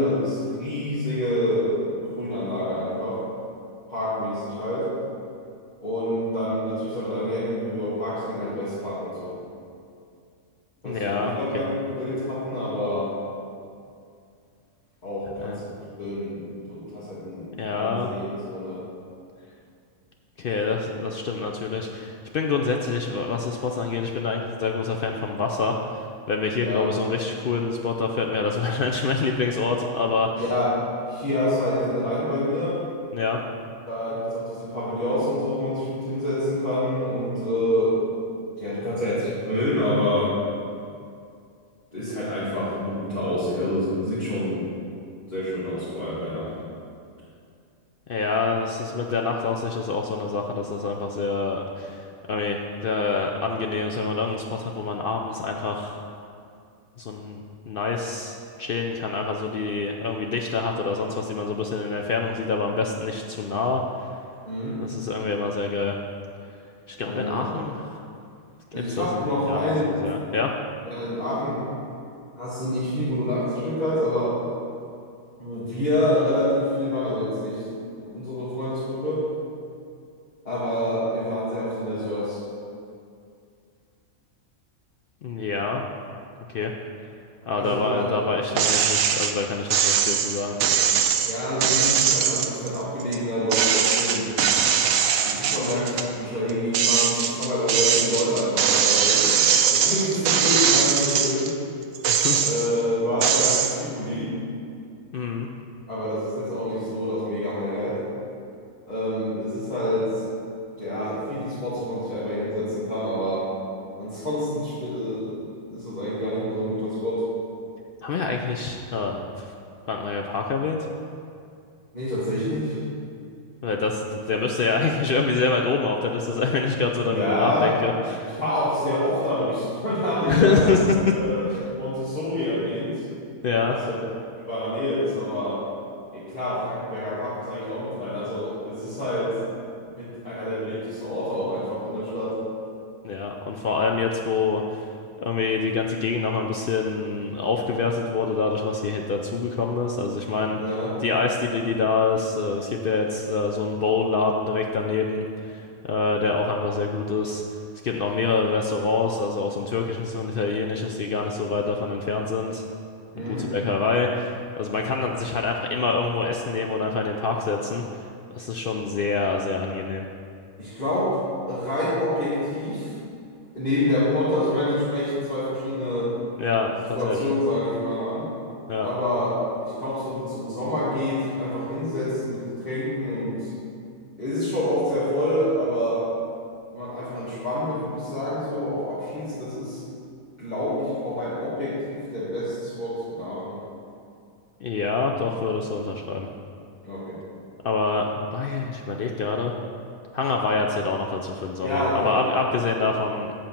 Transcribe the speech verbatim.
Das ist eine riesige Grünanlage einfach, parkmäßig halt. Und dann natürlich soll man da Geld, wenn du parkst, dann kein Westpark und so. Was ich mit Ja, okay. Kindergarten-Models machen, aber auch Äh, ganz dünn. Du hast halt einen Ja, See und so, ne? okay, das, das stimmt natürlich. Ich bin grundsätzlich, was die Spots angeht, ich bin eigentlich ein sehr großer Fan von Wasser. Wenn wir hier, glaube ich, so Ja. einen richtig coolen Spot, da fällt mir das wahrscheinlich mein Lieblingsort, aber Ja, hier hast du halt diesen Rhein bei mir. ja, Da gibt es auch diese Pavillons und so, wo man sich gut hinsetzen kann. Und äh, ja, du kannst ja jetzt nicht grillen, aber ist halt einfach eine gute Aussicht. Also es sieht schon sehr schön aus, vor allem bei Nacht. ja, das ist mit der Nachtaussicht ist auch so eine Sache, das ist einfach sehr, irgendwie, sehr angenehm ist, wenn man irgendeinen Spot hat, wo man abends einfach so nice chillen kann, einfach so die irgendwie Lichter hat oder sonst was, die man so ein bisschen in der Entfernung sieht, aber am besten nicht zu nah. Mhm. Das ist irgendwie immer sehr geil. Ich glaube in Ja. Aachen gibt es Ich das. frage noch Ja, das ist ein, ja. Ja? äh, in Aachen hast du nicht viel, wo du nachts chillen kannst, aber wo wir relativ viel machen, also jetzt nicht unsere Freundesgruppe, aber wir waren sehr oft in der Sörs. Ja, okay. Ah, da war, da Also, war ich tatsächlich nicht, also da kann ich nicht so viel zu sagen. ja, das ist ein bisschen abgelegen, aber trotzdem, die Supermärkte sind schon irgendwie zwanzig, zwanzig Leute einfach dabei. Zumindest die Einheiten, äh, war es ja Tivoli, Mhm. aber das ist jetzt auch nicht so das mega Highlight. Ähm, es ist halt, ja, viele Spots, wo man sich einfach hinsetzen kann, aber ansonsten äh, ist das eigentlich gar nicht so ein guter Spot. Haben wir eigentlich äh, Brandmeier Park erwähnt? Nee, tatsächlich nicht. Weil das, der müsste ja eigentlich irgendwie sehr weit oben auf der Liste sein, wenn ich gerade so darüber nachdenke. Ja, ich war auch sehr oft da, aber ich drüber nachdenken, dass es äh, Montessori erwähnt, was Ja, ja in meiner Nähe ist, aber eh, klar, Frankenberger Park ist eigentlich auch mit rein. Also es ist halt mit einer der beliebtesten Orte auch einfach in der Stadt. ja. Und vor allem jetzt, wo irgendwie die ganze Gegend noch mal ein bisschen aufgewertet wurde, dadurch, was hier dazugekommen ist. Also ich meine, Ja, die Eisdiele, die da ist, äh, es gibt ja jetzt äh, so einen Bowl-Laden direkt daneben, äh, der auch einfach sehr gut ist. Es gibt noch mehrere Restaurants, also auch so ein türkisches und italienisches, die gar nicht so weit davon entfernt sind. Eine gute mhm. Bäckerei. Also man kann dann sich halt einfach immer irgendwo Essen nehmen und einfach in den Park setzen. Das ist schon sehr, sehr angenehm. Ich glaube, rein objektiv, neben der Porte, also ich meine, die sprechen zwei verschiedene Ja, tatsächlich. Situationen, sage ich mal an. Ja. Aber ich glaube, so wenn es im Sommer geht, sich einfach hinsetzen, trinken und es ist schon oft sehr voll, aber wenn man einfach entspannen will, würde ich sagen, so auch abschließend, das ist, glaube ich, auch ein objektiv der beste Spot in Aachen. Ja, doch, würdest du unterschreiben. Okay. Aber ah, ich überlege gerade. Hangar war jetzt auch noch dazu für den Sommer. Ja, Aber ab, abgesehen davon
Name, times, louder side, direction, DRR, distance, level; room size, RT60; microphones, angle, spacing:
voice 1, 0.0-3.2 3.9-4.9 5.8-9.4 10.8-13.1 15.0-18.8 26.6-26.9 30.3-30.7 31.1-32.8 33.9-38.0 38.6-40.3 41.9-44.6 45.3-46.5 64.4-64.8 67.0-67.5 68.7-70.0 70.9-71.6 72.4-74.4 75.4-77.7 78.0-79.3 80.4-82.4 87.5-88.2 91.2-94.3 95.2-99.3 99.7-101.5 102.4-104.3 105.9-108.0 108.9-110.1 110.8-113.5 114.0-115.4 115.7-117.2 121.9-122.8 127.0-127.7 128.2-130.7 131.0-133.0 133.6-134.0 134.4-135.6 136.1-139.3 140.0-142.4 150.6-150.9 163.1-163.4 170.6-171.2 171.5-172.9 173.5-176.1 176.7-178.3 178.8-183.5 184.2-186.1 186.7-189.8 190.4-193.6 196.8-197.2 201.6-202.2 202.6-202.7, left 1 dB, 30° left, -12 dB, 2.1 m, -27 dB
voice 2, 10.8-11.6 15.4-15.6 17.6-18.1 20.4-30.3 33.1-33.4 48.1-56.1 57.0-64.2 64.8-65.9 66.9-68.0 68.7-70.5 85.2-85.8 86.5-86.7 87.5-90.6 102.1-102.5 105.1-105.5 118.0-119.5 119.9-120.9 123.6-128.4 130.3-130.8 131.4-131.7 133.4-133.8 143.0-144.9 145.2-150.6 151.0-162.6 163.3-170.1 176.4-177.3 178.7-178.9 194.6-196.3 197.6-199.5 200.1-203.3, left 4 dB, 70° left, 2 dB, 0.5 m, -26 dB
sound 1, 88.6-89.3 89.7-93.2 93.5-96.1 96.5-101.5 101.9-102.8 103.2-103.7, right 8 dB, 75° right, 1.0 m, -21 dB
7.8 x 4.4 x 7.1 m, 2.4 s
omnidirectional pair, 1.5 m